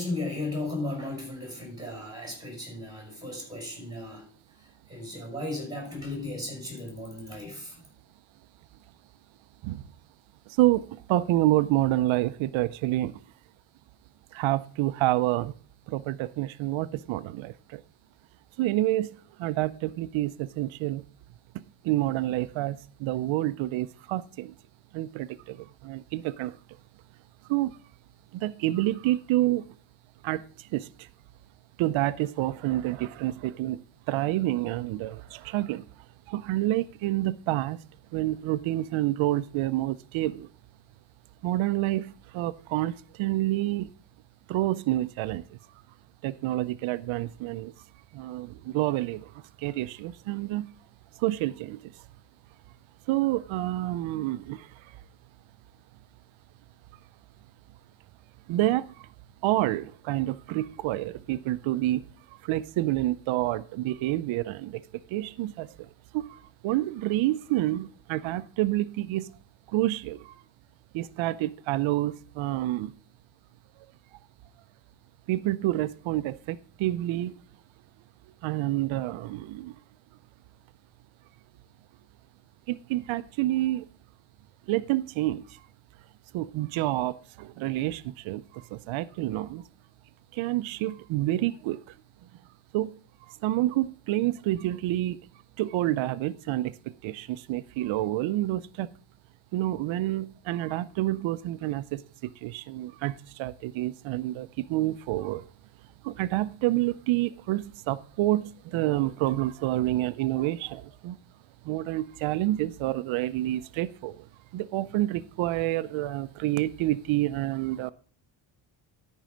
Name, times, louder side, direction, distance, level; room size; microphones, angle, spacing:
voice 1, 0.0-4.3 4.9-7.8, left 2 dB, 10° right, 5.6 m, -35 dB
voice 2, 10.5-13.2 14.3-15.5 15.9-17.8 18.6-19.1 19.4-21.0 21.8-24.5 24.9-26.6 27.5-27.8 28.3-29.7 30.2-31.1 31.8-35.8 36.3-37.8 38.1-40.5 41.4-43.9 44.5-45.6 46.2-47.7 48.1-49.3 49.6-50.7 51.2-51.9 53.1-54.9 58.5-59.1 59.4-62.0 62.4-64.8 65.1-65.9 66.1-69.3 69.7-70.4 70.9-72.9 75.3-77.3 78.4-79.7 82.7-83.9 84.7-85.6 86.3-89.6 90.3-91.8 92.7-92.9 93.2-95.2 95.6-96.8 97.0-98.9 99.5-105.4 106.0-111.2 111.6-114.3 114.5-117.9, right 16 dB, 85° right, 0.6 m, -28 dB
12.5 x 5.5 x 5.1 m
cardioid pair, 140°, 46 cm